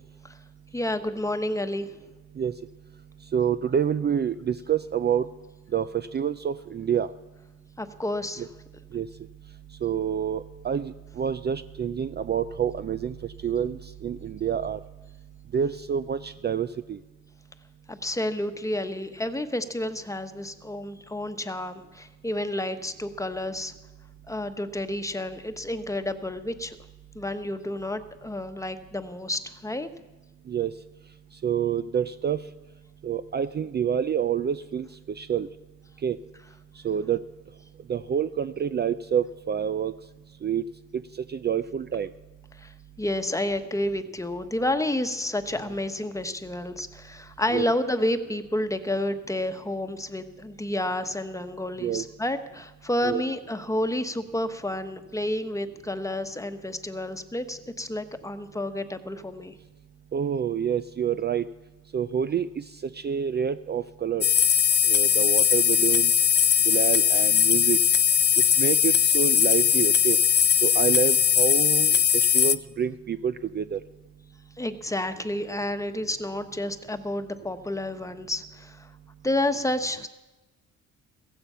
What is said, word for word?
Yeah, good morning, Ali. Yes. So today we'll be discuss about the festivals of India. Of Yes. course. Yes. So I was just thinking about how amazing festivals in India are. There's so much diversity. Absolutely, Ali. Every festival has this own, own charm, even lights to colors uh, to tradition. It's incredible. Which one you do not uh, like the most, right? Yes. So that stuff. So I think Diwali always feels special. Okay. So that the whole country lights up fireworks, sweets. It's such a joyful time. Yes, I agree with you. Diwali is such a amazing festivals. I Yes. love the way people decorate their homes with diyas and rangolis. Yes. But for Yes. me, a Holi super fun, playing with colors and festival splits. It's like unforgettable for me. Oh, yes, you're right. So, Holi is such a rare of colors. Uh, the water balloons, gulal, and music. It's make it so lively. Okay, so I love how festivals bring people together. Exactly, and it is not just about the popular ones. There are such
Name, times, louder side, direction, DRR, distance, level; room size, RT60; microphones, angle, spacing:
voice 1, 0.7-1.9 7.8-8.5 17.9-23.7 24.3-26.8 27.1-29.9 42.6-42.7 43.0-59.5 74.6-78.9 79.2-80.1, left 1 dB, 10° left, 9 dB, 1.1 m, -30 dB
voice 2, 3.3-5.3 5.7-7.1 8.4-8.5 8.9-9.1 9.8-13.2 13.4-14.8 15.5-17.0 30.5-30.7 31.4-32.4 33.0-35.5 36.0-36.2 36.8-37.2 37.9-39.9 40.4-40.6 41.3-42.1 47.5-47.6 51.8-52.0 53.0-53.2 60.1-61.5 61.9-62.6 62.9-64.2 64.9-66.1 66.7-67.8 68.6-70.2 70.6-73.8, right 8 dB, 35° right, 13 dB, 0.5 m, -27 dB
sound 1, 64.2-72.6, left 8 dB, 35° left, 0.6 m, -20 dB
15.5 x 15.5 x 5.6 m, 1.1 s
cardioid pair, 90°, 30 cm